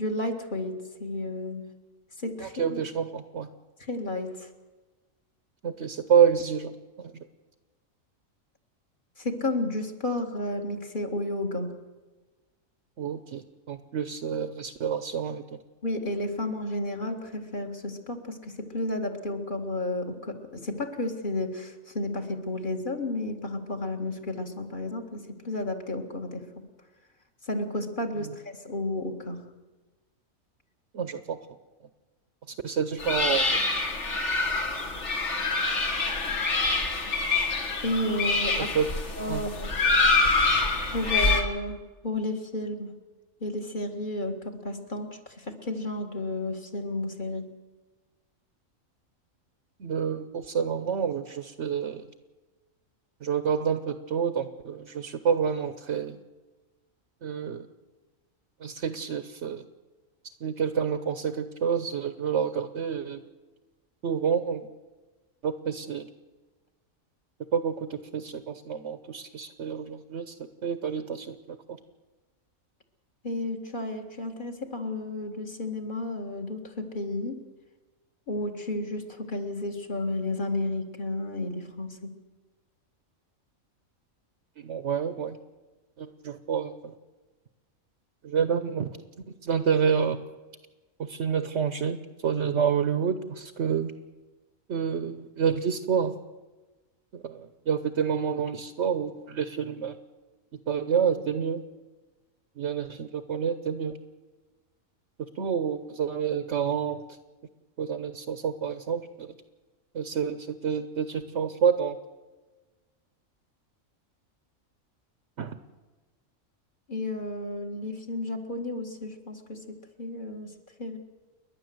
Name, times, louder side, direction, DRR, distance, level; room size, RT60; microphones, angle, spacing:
voice 1, 0.0-1.7 2.2-2.8 3.8-4.5 9.2-11.7 15.8-26.7 27.4-29.4 37.8-38.7 39.2-39.7 40.9-42.9 43.4-47.5 73.2-77.4 78.3-82.1 116.9-120.5 120.8-121.0, left 2 dB, 35° left, 3 dB, 2.2 m, -32 dB
voice 2, 2.4-3.5 5.6-6.7 7.0-7.3 13.0-15.4 28.2-28.3 30.9-31.4 32.5-33.6 38.6-38.9 39.3-39.4 49.8-52.1 53.2-56.2 57.2-57.7 58.6-59.6 60.4-63.2 64.0-64.7 65.4-66.1 67.5-70.3 70.6-71.6 84.6-85.4 86.0-86.9 88.2-88.9 89.4-90.2 91.0-92.0 92.2-93.9 94.7-96.1 97.1-100.0 100.7-101.6 102.6-104.0 105.2-107.0 107.8-109.3 109.9-112.0 115.4-115.6, right 7 dB, 60° right, 10 dB, 1.2 m, -28 dB
sound 1, 33.0-41.4, left 3 dB, 55° left, 2.3 m, -26 dB
29.5 x 11.5 x 7.9 m, 1.3 s
omnidirectional pair, 1.4 m